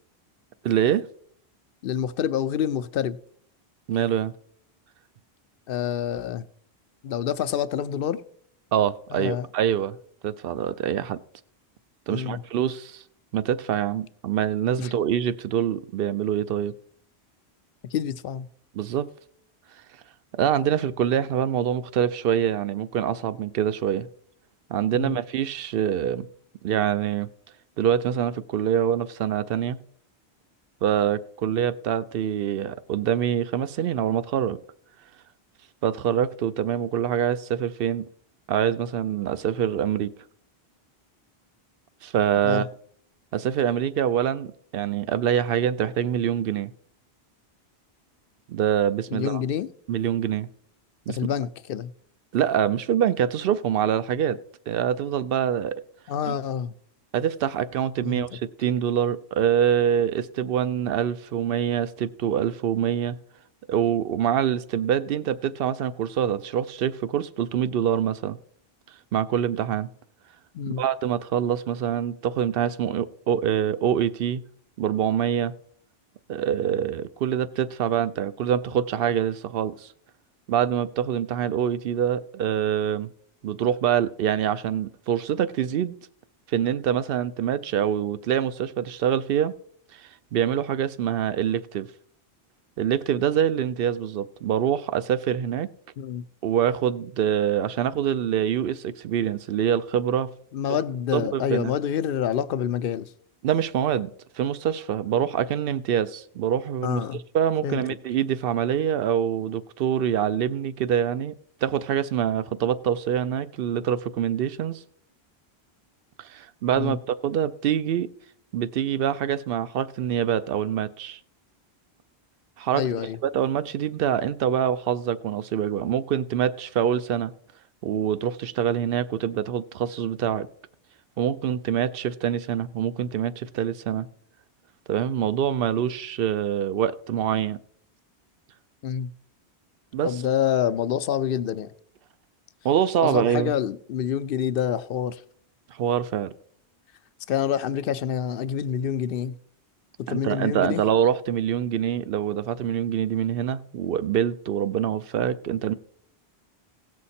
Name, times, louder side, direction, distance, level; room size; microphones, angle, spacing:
voice 1, 0.6-1.1 3.9-4.3 8.7-10.0 10.2-11.2 12.1-13.0 13.3-16.7 18.7-19.1 20.3-24.1 24.7-26.3 26.6-27.3 27.8-29.8 30.8-34.6 35.8-38.0 38.5-40.1 42.0-42.7 43.3-44.5 44.7-46.7 48.5-49.4 49.9-50.5 51.1-51.2 52.3-54.4 54.7-55.8 56.2-56.4 57.1-63.2 63.7-68.4 69.1-69.9 70.7-74.4 74.8-75.5 76.3-79.9 80.5-83.1 83.4-86.0 86.5-89.5 89.9-91.9 92.8-95.7 96.4-100.3 100.7-100.8 101.1-101.7 103.4-104.1 104.4-107.0 107.3-111.3 111.6-114.8 116.2-118.1 118.5-121.2 122.6-122.8 123.2-127.3 127.8-130.5 131.2-134.1 134.9-137.6 139.9-140.2 142.6-143.5 145.7-146.3 150.1-155.7, right 9 dB, 65° right, 0.7 m, -25 dB
voice 2, 1.8-3.2 5.7-6.5 7.0-8.2 9.1-9.5 12.1-12.4 14.8-14.9 17.9-18.5 24.9-25.2 42.4-42.7 49.1-49.7 51.1-51.9 56.1-56.7 58.0-58.2 70.5-70.8 96.0-96.2 100.5-103.1 106.8-107.2 107.6-107.8 116.8-117.0 122.7-123.2 138.8-139.1 140.0-141.7 143.0-145.2 147.3-149.3 150.1-150.8, left 9 dB, 65° left, 0.7 m, -27 dB
16.5 x 6.4 x 4.2 m
omnidirectional pair, 1.1 m